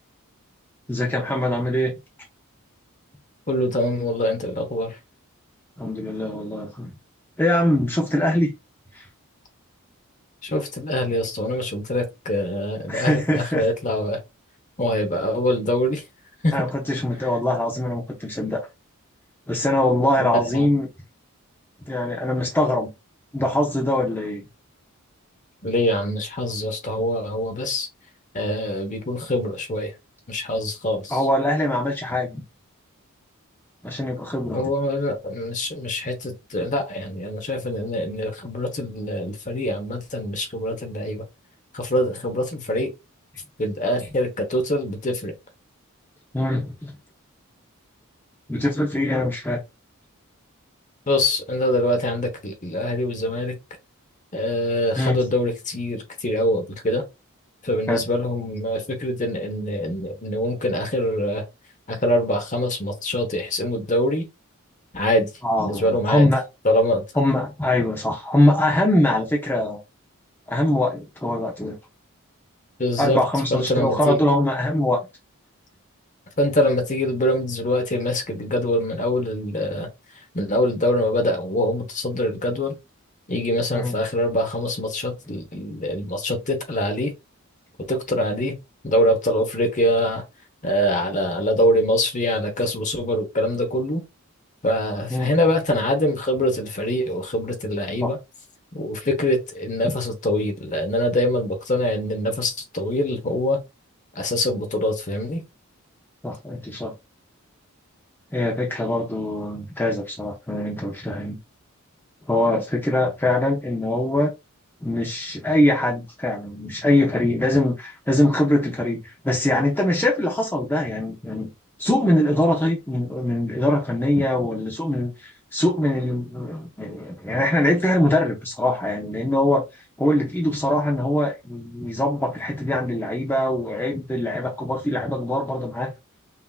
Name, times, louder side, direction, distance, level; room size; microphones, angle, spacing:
voice 1, 0.9-1.9 5.8-6.9 7.4-8.5 8.9-9.0 12.9-13.6 16.5-18.7 19.5-20.9 21.9-22.9 23.3-24.4 31.1-32.4 33.8-34.6 36.6-36.7 46.3-46.9 48.5-49.6 55.0-55.2 57.9-58.0 65.4-66.4 67.2-69.8 70.5-71.7 73.0-75.0 83.7-83.9 95.1-95.3 98.0-98.1 99.8-99.9 106.2-106.9 108.3-111.4 112.3-114.3 114.8-121.5 121.8-129.6 130.0-135.9, left 1 dB, 10° left, 0.7 m, -22 dB
voice 2, 3.5-5.0 10.4-14.2 14.8-16.0 16.4-16.6 20.2-20.8 25.6-27.9 28.3-29.9 30.3-31.2 34.5-41.2 41.7-42.9 43.6-45.3 51.1-53.6 54.3-57.0 57.6-61.4 61.9-64.2 64.9-65.3 65.6-66.3 66.6-67.0 72.8-73.2 73.5-74.2 76.4-79.9 80.3-82.7 83.3-87.1 87.9-88.6 88.8-90.2 90.6-94.0 94.6-98.2 98.7-103.6 104.1-105.4, left 1 dB, 35° left, 1.0 m, -24 dB
5.7 x 2.7 x 2.4 m
head